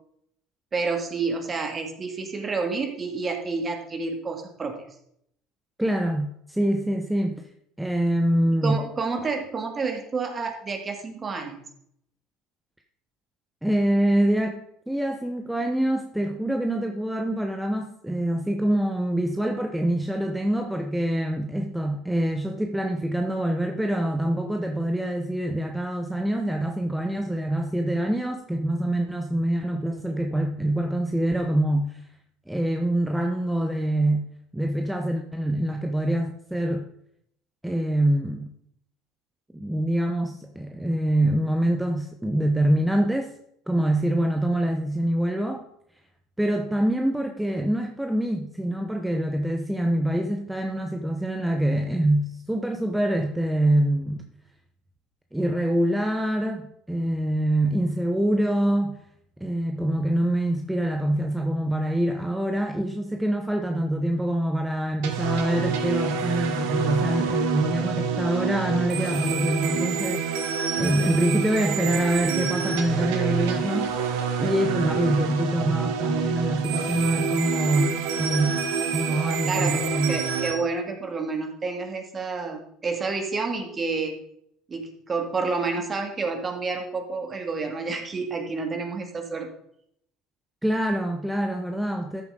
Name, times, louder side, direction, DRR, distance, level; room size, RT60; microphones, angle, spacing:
voice 1, 0.7-4.8 8.6-11.6 79.5-79.8 80.1-84.2 84.7-89.5, right 4 dB, 30° right, 4 dB, 2.3 m, -29 dB
voice 2, 5.8-7.5 7.8-8.8 13.6-14.6 14.9-32.0 32.5-34.2 34.5-36.8 37.6-38.5 39.5-43.3 43.7-45.6 46.4-54.2 55.3-59.0 59.4-70.5 70.8-73.9 74.4-80.1 90.6-92.2, right 1 dB, 5° right, 4 dB, 1.0 m, -25 dB
sound 1, 65.0-80.5, right 6 dB, 65° right, 1.3 m, -27 dB
13.5 x 7.1 x 3.9 m, 0.71 s
figure-of-eight pair, 65°, 0 cm